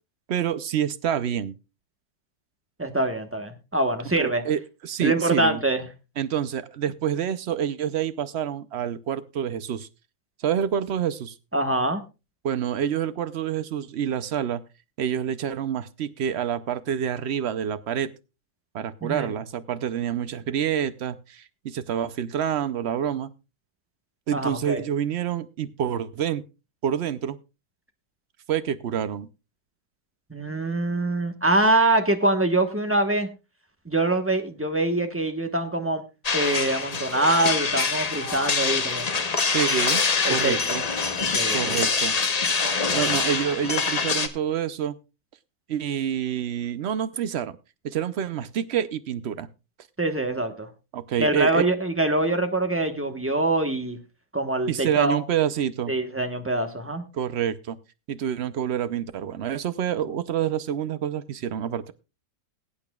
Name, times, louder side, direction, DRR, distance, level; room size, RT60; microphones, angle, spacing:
voice 1, 0.3-1.6 4.2-5.6 6.2-9.9 10.4-11.3 12.4-14.6 15.0-18.1 18.7-23.3 24.3-26.4 26.8-27.4 28.5-29.3 39.5-40.0 40.3-40.8 41.5-42.2 42.9-45.0 45.7-47.6 47.8-49.5 50.9-51.6 54.7-55.9 57.1-57.8 58.1-61.9, right 9 dB, 60° right, 13 dB, 0.7 m, -27 dB
voice 2, 2.8-4.4 5.0-5.8 11.5-12.0 19.0-19.3 24.3-24.8 30.3-33.3 33.8-36.0 36.3-39.1 40.2-40.6 41.2-41.8 50.0-50.7 51.2-54.0 54.3-55.2 55.9-57.0, right 2 dB, 10° right, 6 dB, 1.0 m, -24 dB
sound 1, 36.2-44.3, left 4 dB, 35° left, 0.7 m, -25 dB
21.0 x 8.7 x 2.3 m, 0.29 s
omnidirectional pair, 1.7 m